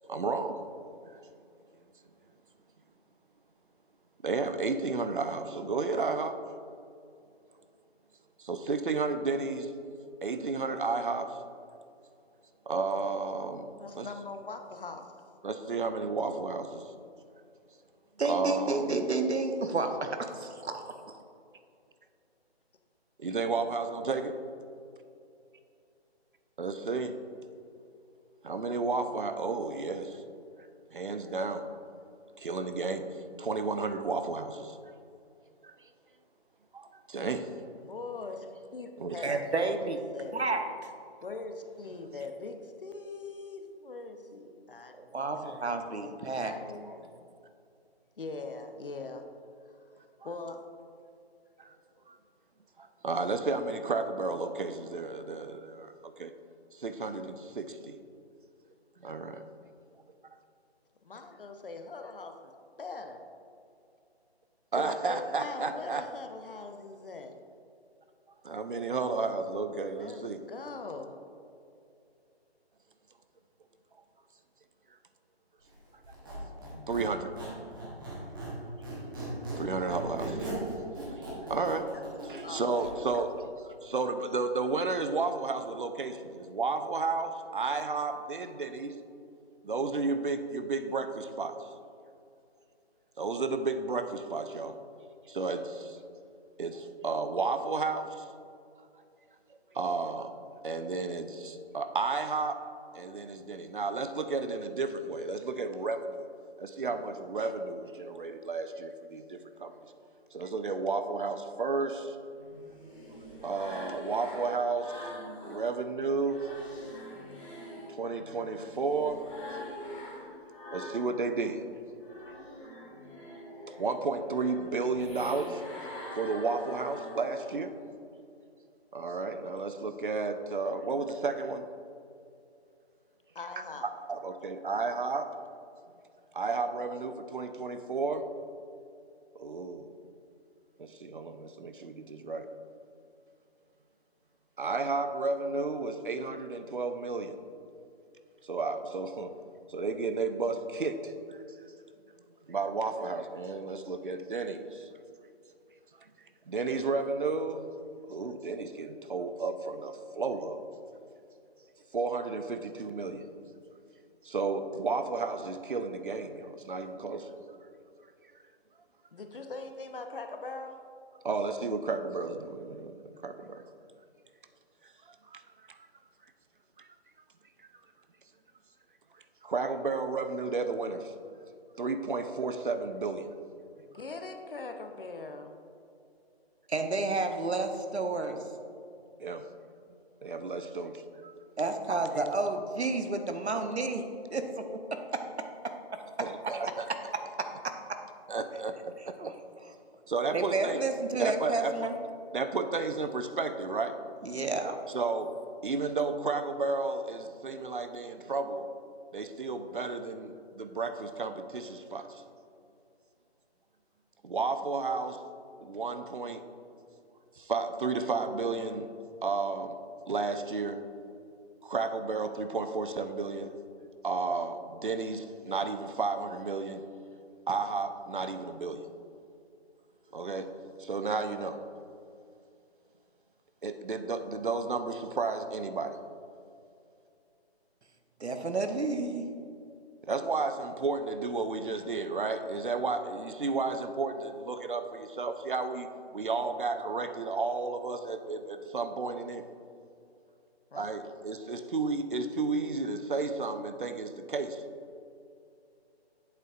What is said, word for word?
I'm wrong. They have eighteen hundred IHOPs, so go ahead, IHOP. So sixteen hundred Denny's, eighteen hundred IHOPs. Um, That's let's, number one Waffle House. Let's see how many Waffle Houses. Ding, um, ding, ding, ding, ding, ding. Waffle House. You think Waffle House gonna take it? Let's see. How many Waffle House? Oh, yes. Hands down. Killing the game. twenty-one hundred Waffle Houses. Dang. Boy, Steve, that baby fat. Where's Steve? That big Steve? Where's he? Waffle House be packed. Yeah, yeah. Well, all right, let's see how many Cracker Barrel locations there, there, there are. Okay, six hundred sixty. All right. Mom's gonna say Huddle House is better. Where the Huddle House is at? How many Huddle Houses? Okay, let's, let's see. Go. three hundred. three hundred Huddle Houses. All right. So, so, so the, the the winner is Waffle House with locations. It's Waffle House, IHOP, then Denny's. Those are your big your big breakfast spots. Those are the big breakfast spots, y'all. So it's it's uh, Waffle House, uh, and then it's uh, IHOP, and then it's Denny's. Now let's look at it in a different way. Let's look at revenue. Let's see how much revenue was generated last year for these different companies. So let's look at Waffle House first. Uh, Waffle House revenue twenty twenty-four. Let's see what they did. one point three billion dollars for the Waffle House last year. All right, now let's look at, uh, what was the second one? IHOP. Okay, IHOP. IHOP revenue for twenty twenty-four. Oh, let's see, hold on, let's make sure we get this right. IHOP revenue was eight hundred twelve million dollars. So, uh, so, so they getting their bus kicked by Waffle House. And let's look at Denny's. Denny's revenue. Ooh, Denny's getting towed up from the floor. four hundred fifty-two million dollars. So Waffle House is killing the game, you know. It's not even close. Did you say anything about Cracker Barrel? Oh, let's see what Cracker Barrel's doing. Cracker Barrel. Cracker Barrel revenue, they're the winners. three point four seven billion dollars. Get it, Cracker Barrel. And they have less stores. Yeah, they have less stores. That's cause the O Gs with the money. So that puts things, that, that, put, that, put, that put things in perspective, right? Yeah. So even though Cracker Barrel is seeming like they're in trouble, they still better than the breakfast competition spots. Waffle House, one point three to five billion uh, last year. Cracker Barrel, three point four seven billion. Uh, Denny's, not even five hundred million. IHOP, not even a billion. Okay, so now you know. It, did, did those numbers surprise anybody? Definitely. That's why it's important to do what we just did, right? Is that why, you see why it's important to look it up for yourself? See how we, we all got corrected, all of us at, at, at some point in there? Right? It's, it's, too, it's too easy to say something and think it's the case.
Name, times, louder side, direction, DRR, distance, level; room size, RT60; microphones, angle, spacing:
voice 1, 0.1-0.6 1.0-1.2 4.2-6.4 8.4-9.7 10.2-11.4 12.7-13.7 13.9-14.1 15.4-16.8 18.2-19.0 23.2-24.4 26.6-27.1 28.4-30.2 30.9-31.6 32.4-33.1 33.4-34.9 35.6-35.7 36.7-37.5 39.0-39.4 46.9-47.0 51.6-51.7 52.1-52.2 52.8-56.3 56.7-58.0 59.0-59.4 64.7-66.0 68.4-70.4 76.9-77.3 79.5-80.5 81.1-81.2 81.5-83.3 83.8-89.0 89.6-91.5 93.2-94.7 95.3-96.0 96.6-98.3 99.7-100.3 100.6-102.6 102.9-106.3 106.6-109.7 110.3-112.2 113.4-115.1 115.4-116.5 118.0-119.3 120.7-121.6 123.8-125.6 126.1-127.7 128.9-131.6 133.8-135.3 136.3-138.3 139.4-139.9 140.8-142.5 144.6-147.4 148.4-149.3 149.7-151.4 152.5-154.9 156.5-157.7 158.1-160.6 161.9-163.3 164.2-167.3 171.2-173.6 175.1-175.4 179.4-181.1 181.8-183.3 189.2-189.4 190.2-191.3 196.2-196.9 198.3-199.1 200.1-200.8 201.2-201.9 202.3-204.0 204.6-205.3 205.6-208.6 209.1-212.2 214.2-215.2 215.6-216.4 217.4-218.9 219.2-219.8 220.1-220.8 221.6-223.5 224.0-226.8 227.5-228.8 230.1-230.5 230.8-231.6 233.6-236.0 240.1-245.9 246.1-249.4 250.7-254.6, right 4 dB, 50° right, 8 dB, 0.5 m, -32 dB
voice 2, 13.8-15.1 37.8-39.7 40.1-40.4 41.2-44.9 46.0-46.2 46.4-47.1 48.2-49.3 49.7-49.8 50.2-50.6 61.0-62.3 62.8-63.2 64.7-67.4 70.0-71.2 82.4-83.0 133.3-133.9 169.1-170.8 183.8-185.6 250.7-250.8, left 3 dB, 55° left, 6 dB, 0.7 m, -41 dB
voice 3, 18.2-21.0 39.2-40.0 40.3-40.6 44.9-46.5 186.7-188.4 191.6-194.0 194.3-195.2 197.4-198.0 199.2-199.3 200.3-201.9 204.2-204.8 238.2-239.3, right 3 dB, 85° right, 7 dB, 0.8 m, -31 dB
Squeak, 76.0-78.6 78.8-82.9, right 2 dB, 20° right, 1.1 m, -38 dB
sound 1, 112.3-115.7 116.1-121.5 121.8-127.7, equal, 30° left, 1.5 m, -44 dB
8.2 x 7.4 x 2.4 m, 2.5 s
figure-of-eight pair, 155°, 32 cm